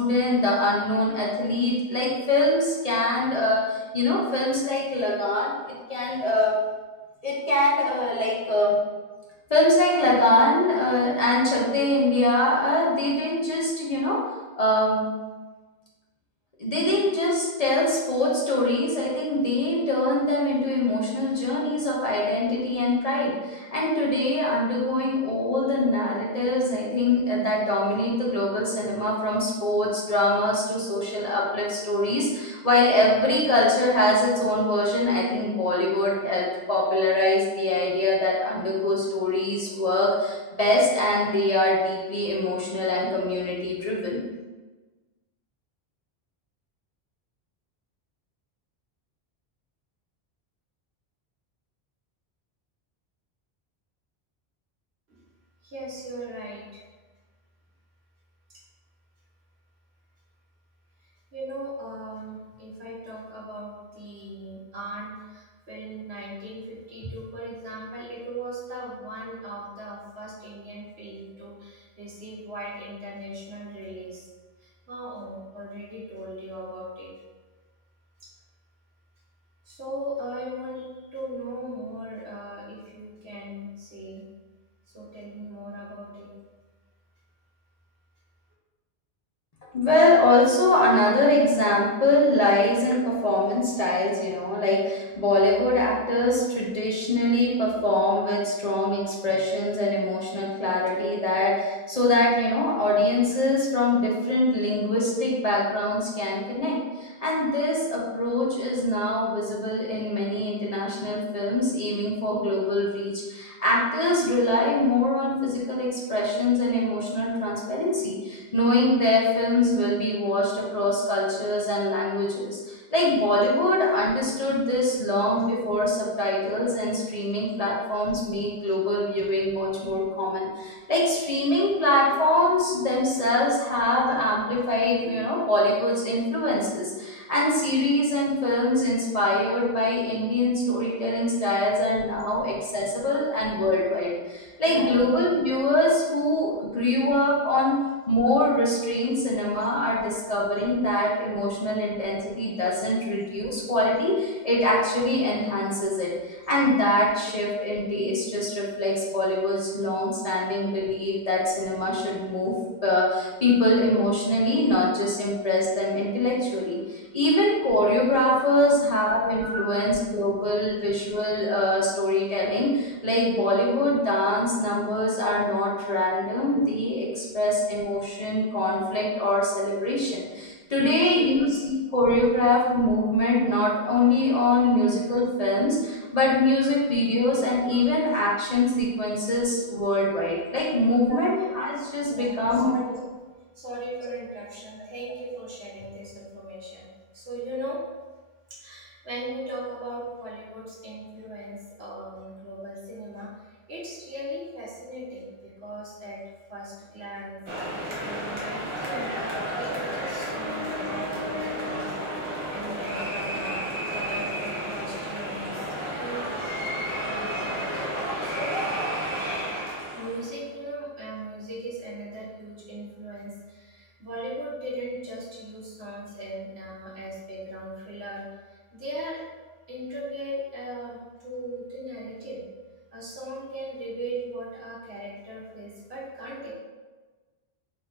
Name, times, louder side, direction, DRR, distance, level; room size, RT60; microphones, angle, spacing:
voice 1, 0.0-5.6 5.9-6.6 7.2-8.8 9.5-14.2 14.6-15.1 16.6-44.2 89.7-147.8 148.1-162.5 162.8-192.7, left 1 dB, 40° left, -4 dB, 0.8 m, -23 dB
voice 2, 55.6-56.8 58.5-58.6 61.3-74.3 74.6-77.1 79.6-84.2 84.9-86.3 128.5-128.6 129.8-129.9 144.6-145.0 166.9-167.0 169.4-169.6 180.8-181.3 191.0-191.3 192.1-193.0 193.5-196.8 197.1-197.8 198.5-206.2 206.5-207.4 207.7-213.7 213.9-216.7 217.0-217.9 218.2-218.6 219.9-229.2 229.7-232.4 232.9-236.6, right 1 dB, 75° right, -5 dB, 1.5 m, -38 dB
sound 1, 207.5-220.4, equal, 30° right, 0.9 m, -31 dB
4.3 x 2.8 x 3.7 m, 1.3 s
omnidirectional pair, 1.1 m